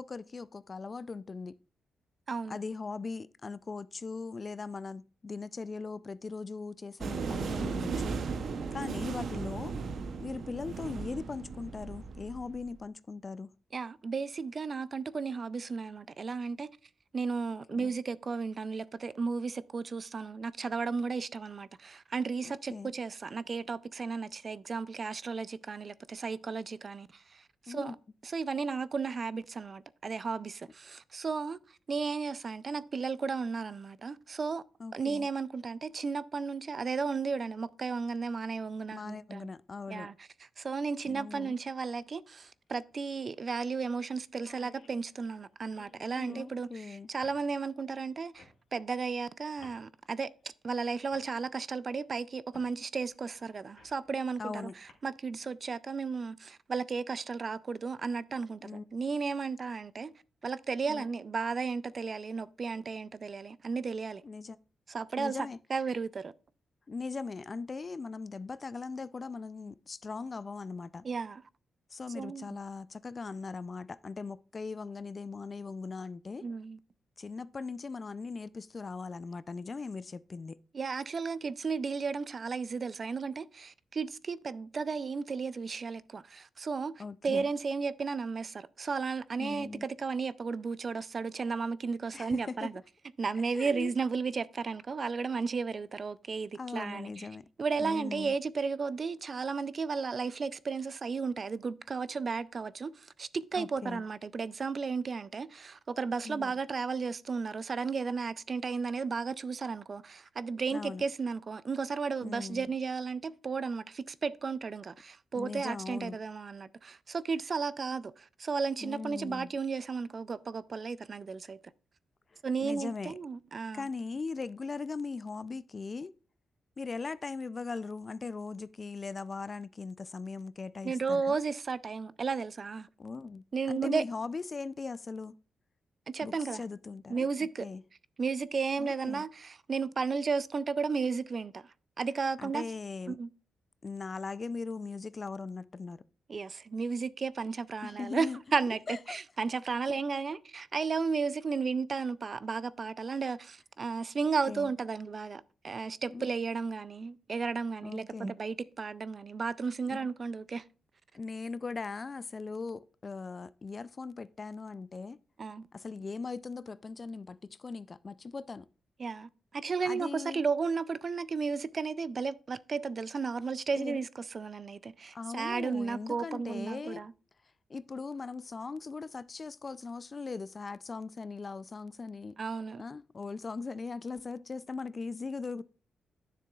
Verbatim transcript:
ఒక్కొక్కరికి ఒక్కొక్క అలవాటు ఉంటుంది. అవును. అది హాబీ అనుకోవచ్చు, లేదా మన దినచర్యలో ప్రతిరోజు చేసే పనులు అనుకోవచ్చు. కానీ వాటిలో మీరు పిల్లలతో ఏది పంచుకుంటారు? ఏ హాబీని పంచుకుంటారు? యాహ్! బేసిక్‌గా నాకంటూ కొన్ని హాబీస్ ఉన్నాయనమాట. ఎలా అంటే నేను మ్యూజిక్ ఎక్కువ వింటాను, లేకపోతే మూవీస్ ఎక్కువ చూస్తాను. నాకు చదవడం గూడా ఇష్టమనమాట. And research okay. ఎక్కువ చేస్తా. నాకు ఏ టాపిక్స్ అయినా నచ్చితాయి. ఎగ్జాంపుల్‌కి ఆస్ట్రాలజీ కానీ, లేకపోతే సైకాలజీ కానీ. సో, హ్మ్. సో ఇవన్నీ నాకున్న హ్యాబిట్స్ అనమాట. అదే హాబీస్. సో, నేనేం చేస్తా అంటే నాకు పిల్లలు కూడా ఉన్నారనమాట. So, okay. నేనేమనుకుంటా అంటే చిన్నప్పటి నుంచే అదేదో ఉంది చూడండి 'మొక్కై వంగందే మానై వంగున' మానే అన్నట్టు. వంగున. అవును. యాహ్! సో, నేను చిన్నప్పటి హ్మ్. నుంచే వాళ్ళకి ప్రతి వాల్యూ, ఎమోషన్స్ తెలిసేలాగా పెంచుతున్నాను అనమాట. ఎలా అంటే ఇప్పుడు ఓకే. చాలామంది ఏమనుకుంటారంటే పెద్దగా అయ్యాక అదే వాళ్ళ లైఫ్‌లో వాళ్ళు చాలా కష్టాలు పడి పైకి ఒక మంచి స్టేజ్‌కొస్తారు కదా! సో, అప్పుడేమనుకుంటారు అవును. మా కిడ్స్ వచ్చాక మేము వాళ్ళకి ఏ కష్టాలు రాకూడదు అన్నట్టు అనుకుంటారు. హ్మ్. నేనేమంటా అంటే వాళ్ళకి తెలియాలి హ్మ్. అన్నీ. బాధ ఏంటో తెలియాలి, నొప్పి అంటే ఏంటో తెలియాలి, అన్నీ తెలియాలి. నిజం. సో, అప్పుడే వాళ్ళు నిజమే. చక్కగా పెరుగుతారు. నిజమే. అంటే మనం దెబ్బ తగలందే కూడా మనం స్ట్రాంగ్ అవ్వమన్నమాట. యాహ్! సో, సో మీరు చాలా చక్కగా అన్నారా మాట. అంటే "మొక్కై వంగనిదే మానై వంగున" అంటే హ్మ్. చిన్నప్పటి నుంచే మనం అన్నీ నేర్పిస్తూ రావాలన్నమాట. నిజమే మీరు చెప్పింది. యాహ్! యాక్చువల్‌గా కిడ్స్‌ని డీల్ చేయడం చాలా ఈజీ తెలుసా? ఎందుకంటే కిడ్స్‌కి పెద్దగా ఏం తెలియదు విషయాలెక్కువ. So, okay. పేరెంట్స్ ఏం చెప్పినా నమ్మేస్తారు. సో, అలా అనే హ్మ్. తిక్క తిక్కవన్నీ చెప్పకూడదు. బూచోడొస్తాడు, చందమామ కిందికొస్తదని చెప్పరాదు. నమ్మేవి, రీజనబుల్‌వి చెప్పారనుకో వాళ్ళు కూడా మంచిగా పెరుగుతారు. ఓకే. ఇది ఇట్లా అవును. అని. నిజమే. ఇప్పుడు ఎలా అంటే హ్మ్. ఏజ్ పెరిగే కొద్దీ చాలా మందికి వాళ్ళ లైఫ్‌లో ఎక్స్‌పీరియన్సెస్ అయ్యి ఉంటాయి. అది గుడ్ కావచ్చు, బ్యాడ్ కావచ్చు. Stick okay. అయిపోతారనమాట. ఇప్పుడు ఎగ్జాంపుల్ ఏంటి అంటే ఒకరు బస్‌లో హ్మ్. బాగా ట్రావెల్ చేస్తూ ఉన్నారు. సడెన్‌గా ఏదైనా యాక్సిడెంట్ అయిందనేది బాగా చూసారనుకో అది అవును. బ్రెయిన్‌కెక్కేసిందనుకో, ఇంకోసారి వాడు బస్ హ్మ్. జర్నీ జేయాలంటే పోడనమాట. ఫిక్స్ పెట్టుకుంటాడింక. పోతే నిజం. యాక్సిడెంట్ అవును. అయితదేమో అన్నట్టు. సో, కిడ్స్ అలా కాదు. సో, వాళ్ళని చిన్నప్పటి నుంచి బా హ్మ్. ట్యూన్ చేశామనుకో గొప్ప గొప్పోళ్ళయితారు నాకు దెలిసయితే. సో, నిజమే. నేనైతే ఆ! కానీ రెగ్యులర్‌గా మీ హాబీకి మీరెలా టైం ఇవ్వగలరు? అంటే రోజుకి లేదా వారానికి ఇంత సమయం నేను కేటాయిస్తారా? రోజు ఇస్తా టైము. ఎలా తెలుసా? ఓహ్! నేను అంటే ముందే మీ హాబీస్ ఏంటి అసలు? చెప్పాను బుక్స్ కదా! చదువుతూ ఉంటారా? మ్యూజిక్. ఓకే. మ్యూజిక్ ఏం ఓకే. లేదన్నా నేను పనులు చేసుకుంటూ కూడా మ్యూజిక్ వింటా. అది కాకుండా అంటే హ్మ్. నాలాగే మీరు మ్యూజిక్ లవర్ ఉన్నట్టున్నారు. యెస్. మ్యూజిక్కే పంచప్రాణాలు అన్నట్టు. పంచప్రాణాలు ఏం కాదు గానీ, ఐ లవ్ మ్యూజిక్ నేను వింటాను పా బాగా పాటలు అండ్ ఆహ్, స్వింగ్ ఓకే. అవుతూ ఉంటా దానికి బాగా. ఆహ్, హ్మ్. స్టెప్పులెయ్యడం గానీ, ఎగరడం గానీ, ఓకే. లేకపోతే బయటికి పాడడం గానీ, బాత్రూమ్ సింగర్ అనుకోండి ఊకే. నేను కూడా అసలు ఆహ్, ఇయర్ ఫోన్ పెట్టాను అంటే ఆ! అసలు ఏమైతుందో ప్రపంచాన్ని నేను పట్టించుకోనింక. మర్చిపోతాను. యాహ్! యాక్చువల్‌గా నేను అది ఒక్కోసారి లో ఉన్నప్పుడు కూడా నాకు ఈ మ్యూజిక్ అనేది భలే వర్క్ అయితది తెలుసా! నార్మల్ స్టేజ్‌కి ఎన్ తీసుకొస్తది నన్నయితే. అవును. సాడ్ ఉన్నా, ఎందుకంటే కోపంగున్నా కూడా. ఇప్పుడు మనం సాంగ్స్ గూడా సెర్చ్ చేసుకోవాల్సిన అవసరం లేదు. సాడ్ సాంగ్స్ అని, లవ్ సాంగ్స్ అని, అవును. ఆ! ఓల్డ్ సాంగ్స్ అని అట్లా సెర్చ్ చేస్తే మనకి ఈజీగా దొరుకు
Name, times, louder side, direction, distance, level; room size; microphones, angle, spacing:
voice 1, 0.0-1.6 2.5-8.2 8.7-9.7 10.2-13.5 17.7-17.9 22.4-22.9 27.7-28.0 34.8-35.3 38.9-40.1 41.1-41.6 46.3-47.1 54.4-54.7 58.6-58.9 60.9-61.1 64.2-64.6 65.2-65.6 66.9-71.0 71.9-76.5 77.2-80.6 87.0-87.5 89.4-89.9 92.1-92.7 93.3-93.9 96.6-97.5 97.8-98.4 103.5-104.0 106.2-106.5 110.7-111.0 112.2-112.7 115.3-116.2 118.8-119.5 122.3-123.2 123.7-126.1 126.8-131.4 133.0-135.4 136.2-137.3 137.6-137.8 138.8-139.3 142.4-143.2 143.8-146.0 147.8-148.4 148.9-149.2 154.5-154.7 156.1-156.2 157.8-158.3 159.9-160.0 161.1-165.2 165.7-168.7 169.9-170.4 173.7-174.0 175.1-177.0 177.7-182.4 182.8-185.6, left 4 dB, 35° left, 0.3 m, -40 dB
sound 1, 7.0-12.6, right 5 dB, 65° right, 0.7 m, -36 dB
voice 2, 13.7-16.7 17.1-27.1 27.7-28.0 28.2-31.6 31.9-34.6 34.9-39.5 39.9-40.1 40.6-48.4 48.7-50.3 50.6-54.6 55.0-60.1 60.4-64.2 64.9-65.4 65.7-66.3 71.0-71.4 72.1-72.5 76.4-76.8 80.7-86.9 87.2-92.7 93.2-97.3 97.6-102.9 103.2-121.6 122.4-123.9 130.8-132.9 133.5-134.0 136.1-136.6 137.1-137.7 138.2-141.6 142.0-142.6 143.1-143.3 146.3-160.6 165.4-165.6 169.0-174.1 174.3-177.1 182.4-182.8, right 5 dB, 40° right, 0.3 m, -34 dB
sound 2, 40.6-40.7 42.4-42.5 42.9-43.0 43.5-43.7 44.0-44.1 44.3-46.5 47.2-47.4 48.4-48.6 49.6-49.8 50.6-50.7 51.1-51.3 52.5-52.7 53.1-54.1 54.7-54.9, left 4 dB, 85° left, 1.7 m, -54 dB
10.0 x 6.7 x 2.3 m
cardioid pair, 110°, 0 cm